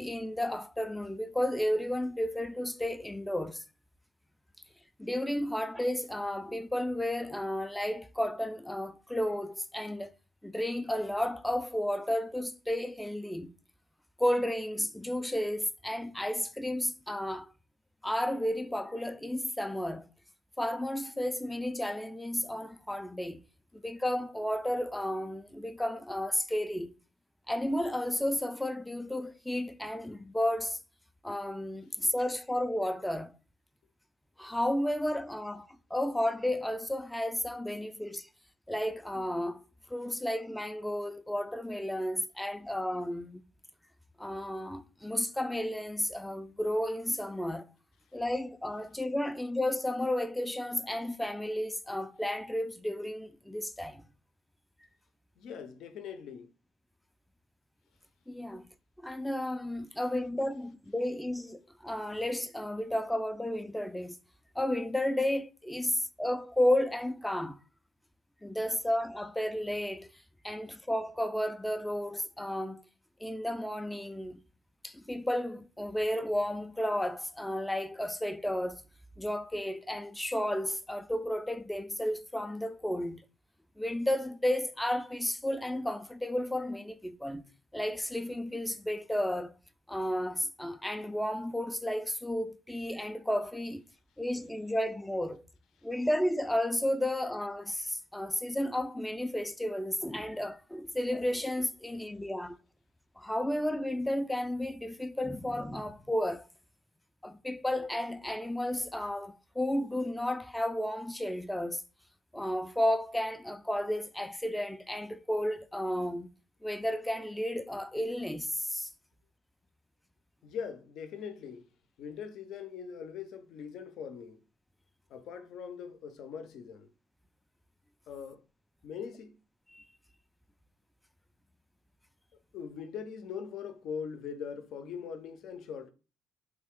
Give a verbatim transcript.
in the afternoon because everyone prefer to stay indoors. During hot days, uh, people wear uh, light cotton uh, clothes and drink a lot of water to stay healthy. Cold drinks, juices, and ice creams uh, are very popular in summer. Farmers face many challenges on hot day. Become water um, become uh, scary. Animal also suffer due to heat and birds um, search for water. However, uh, a hot day also has some benefits like uh, fruits like mangoes, watermelons, and um, uh, muskamelons uh, grow in summer. Like uh, children enjoy summer vacations and families uh, plan trips during this time. Yes, definitely. Yeah, and um, a winter day is uh, let's uh, we talk about the winter days. A winter day is a cold and calm. The sun appear late and fog cover the roads. Um, in the morning, people wear warm clothes uh, like uh, sweaters, jacket, and shawls uh, to protect themselves from the cold. Winter days are peaceful and comfortable for many people. Like sleeping feels better, uh, s- uh, and warm foods like soup, tea, and coffee is enjoyed more. Winter is also the uh, s- uh, season of many festivals and uh, celebrations in India. However, winter can be difficult for uh, poor uh, people and animals uh, who do not have warm shelters. Uh, fog can uh, causes accident and cold um, weather can lead uh, illness. Yeah, definitely. Winter season is always a pleasant for me, apart from the uh, summer season. Uh, many se- Winter is known for a cold weather, foggy mornings, and short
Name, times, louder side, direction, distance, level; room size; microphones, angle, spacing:
voice 1, 0.0-3.6 5.0-10.1 10.4-13.5 14.2-17.5 18.0-20.1 20.6-23.4 23.7-26.9 27.5-30.8 31.2-33.3 34.4-38.3 38.7-39.6 39.9-43.4 44.2-47.7 48.1-54.1 58.3-58.7 59.0-64.2 64.6-67.6 68.4-70.1 70.4-72.8 73.2-74.4 74.8-78.8 79.2-83.2 83.8-87.4 87.7-89.5 89.9-93.8 94.2-95.4 95.8-102.6 103.2-106.5 107.2-111.8 112.3-116.3 116.6-118.9 129.7-129.8, left 1 dB, 5° left, 0.4 m, -32 dB
voice 2, 55.4-56.5 120.4-121.7 122.0-124.4 125.1-126.9 128.1-128.4 128.8-129.3 132.5-135.9, left 7 dB, 75° left, 0.5 m, -41 dB
3.4 x 2.4 x 3.5 m
supercardioid pair, 75°, 0 cm